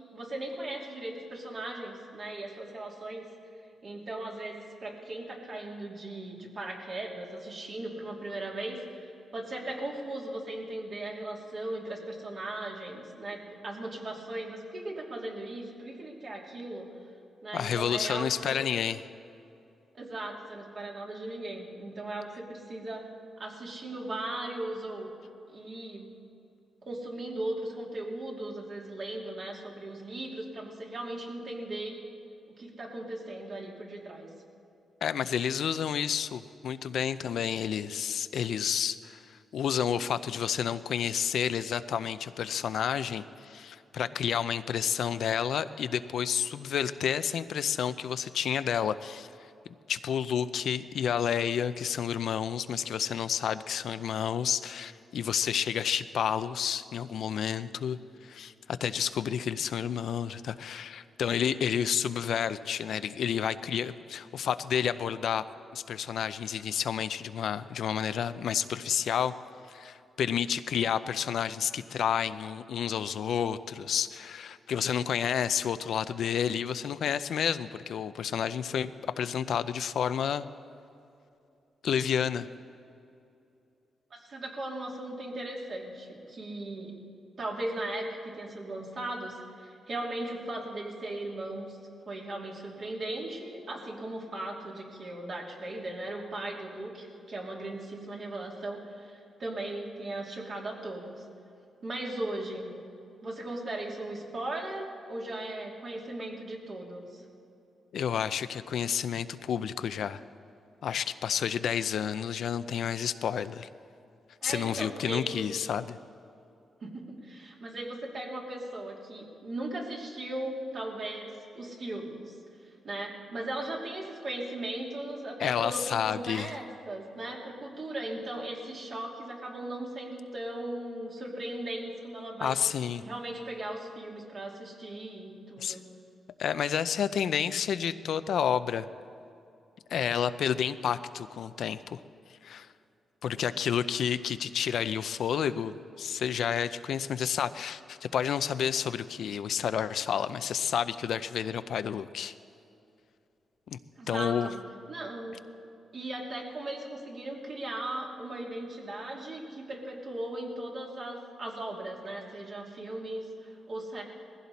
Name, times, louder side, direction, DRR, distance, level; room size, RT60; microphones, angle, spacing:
voice 1, 0.1-3.3 3.8-16.9 17.4-18.6 19.9-23.1 23.4-25.1 25.5-26.2 26.8-32.0 32.5-34.3 84.1-86.9 87.4-91.8 92.1-101.2 101.8-102.7 103.2-107.2 114.4-115.6 116.8-122.4 122.8-132.6 133.0-135.8 153.9-155.4 155.9-164.0, right 1 dB, 50° right, -2 dB, 2.8 m, -38 dB
voice 2, 17.5-19.0 35.0-49.3 49.9-65.4 65.7-69.3 69.7-80.5 81.8-82.5 107.9-110.2 110.8-113.7 114.4-116.0 125.4-126.5 132.4-133.0 135.6-135.8 136.4-138.9 139.9-142.0 142.4-142.7 143.2-152.3 153.7-153.8 154.1-154.5, left 8 dB, 75° left, 12 dB, 0.5 m, -30 dB
20.5 x 15.5 x 4.1 m, 2.7 s
cardioid pair, 110°, 0 cm